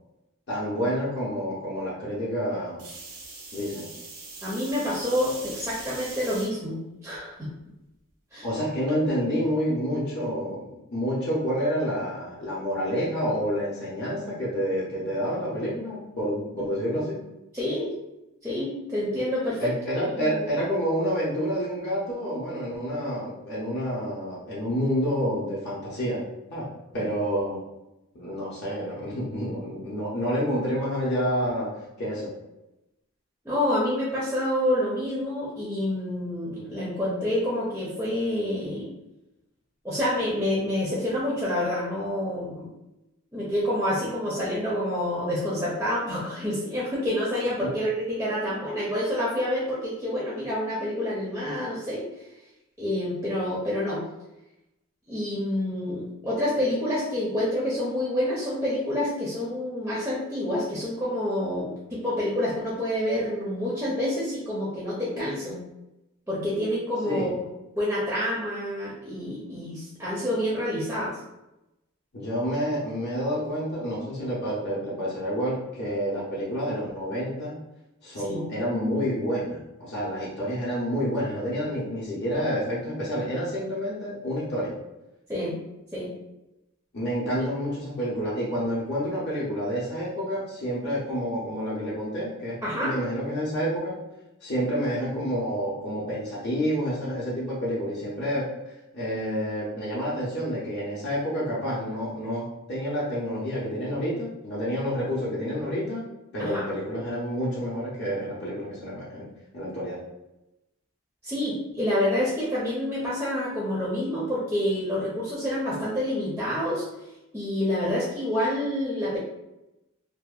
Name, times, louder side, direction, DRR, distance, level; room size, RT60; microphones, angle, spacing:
voice 1, 0.5-2.8 3.5-3.9 8.4-17.2 19.6-26.2 26.5-26.7 26.9-27.6 28.1-31.7 32.0-32.3 47.6-47.7 67.0-67.3 72.1-77.6 78.0-84.7 86.9-94.0 94.4-98.5 98.9-106.0 106.3-109.3 109.5-110.0, equal, 50° left, -8 dB, 0.5 m, -29 dB
sound 1, 2.8-6.5 7.1-7.6 8.9-9.0, right 3 dB, 80° right, 0.6 m, -41 dB
voice 2, 4.4-7.5 8.3-8.4 17.5-17.9 18.4-19.7 20.3-20.4 33.4-38.9 39.8-42.7 43.3-52.0 52.8-54.0 55.1-65.6 66.3-67.5 67.7-71.2 78.2-78.4 85.3-85.5 85.9-86.1 87.4-87.5 92.6-92.9 106.4-106.6 111.2-116.8 117.3-119.2, left 1 dB, 10° right, -7 dB, 0.4 m, -28 dB
2.6 x 2.1 x 2.3 m, 0.93 s
head